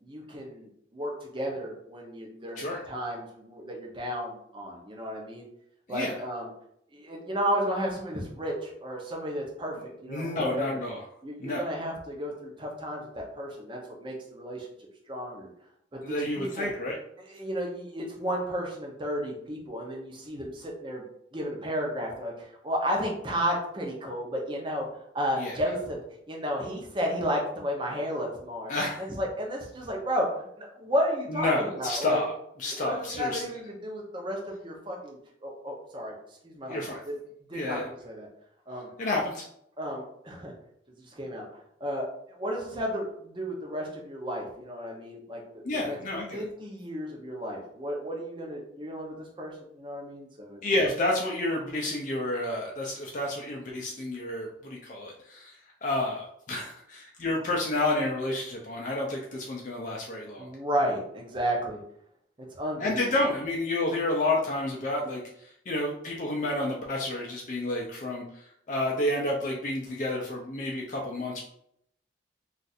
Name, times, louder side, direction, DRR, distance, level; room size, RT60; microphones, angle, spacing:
voice 1, 0.0-5.5 5.9-6.5 6.9-9.8 10.0-10.8 11.2-14.7 15.1-15.5 15.9-16.7 17.3-21.0 21.3-24.9 25.1-26.0 26.3-28.7 29.0-32.2 32.7-36.2 36.4-36.8 37.5-38.3 38.7-38.9 39.8-40.5 41.0-45.4 45.7-46.0 46.3-50.6 60.4-61.8 62.4-63.0, equal, 25° right, -1 dB, 0.7 m, -33 dB
voice 2, 10.1-11.0 11.4-11.6 16.0-17.0 25.4-25.5 28.7-29.0 31.3-32.3 32.6-33.4 36.7-37.0 37.5-37.9 39.0-39.5 45.6-46.4 50.6-55.6 55.8-60.5 62.8-65.2 65.7-71.4, left 2 dB, 40° left, -1 dB, 0.4 m, -30 dB
2.5 x 2.4 x 4.1 m, 0.72 s
head